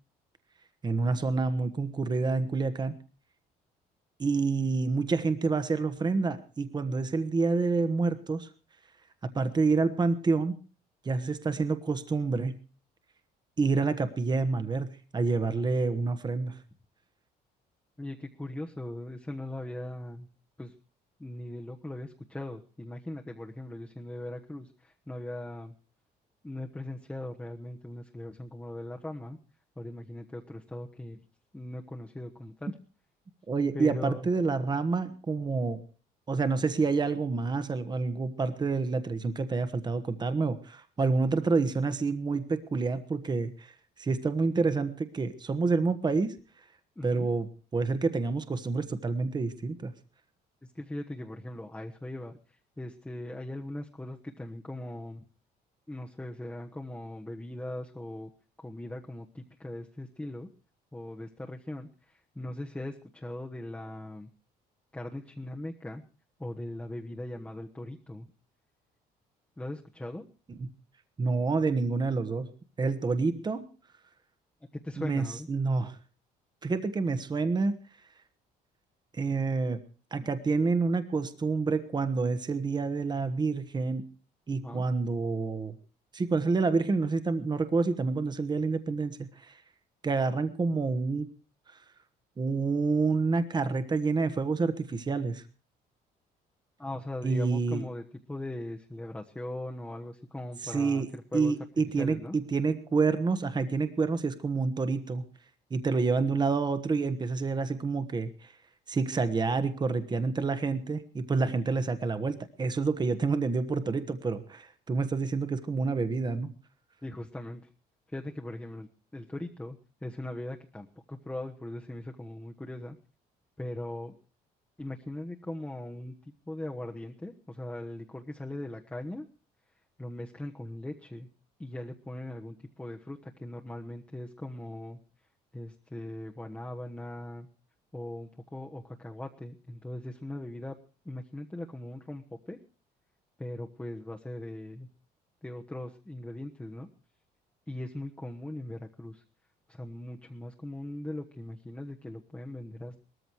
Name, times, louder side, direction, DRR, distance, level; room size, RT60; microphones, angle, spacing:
voice 1, 0.8-2.9 4.2-8.5 9.3-10.6 11.0-12.6 13.6-14.9 15.1-16.6 33.5-35.8 36.3-43.7 44.0-46.3 47.0-47.5 47.7-49.9 70.6-70.7 71.2-72.5 72.8-73.6 75.0-76.0 76.6-77.8 79.1-79.8 80.1-84.1 84.5-85.8 86.1-89.6 90.0-91.3 91.7-91.8 92.4-95.4 97.2-97.9 100.6-105.3 105.7-108.5 108.9-116.5, right 4 dB, 25° right, 10 dB, 1.3 m, -28 dB
voice 2, 18.0-20.3 20.6-20.7 21.2-25.7 26.4-29.4 29.8-31.2 31.5-32.7 33.7-34.3 47.0-47.3 50.6-55.2 55.9-58.3 58.6-60.5 60.9-64.3 64.9-66.0 66.4-68.3 69.6-70.2 74.7-75.5 84.6-84.8 96.8-101.5 102.0-102.4 117.0-117.6 118.1-123.0 123.6-124.1 124.8-126.1 126.5-129.2 130.0-131.3 131.6-135.0 135.5-137.5 137.9-140.7 141.0-142.6 143.4-144.9 145.4-146.9 147.7-149.2 149.7-153.0, left 1 dB, 5° left, 2 dB, 1.2 m, -40 dB
18.5 x 14.0 x 4.6 m, 0.35 s
cardioid pair, 110°, 17 cm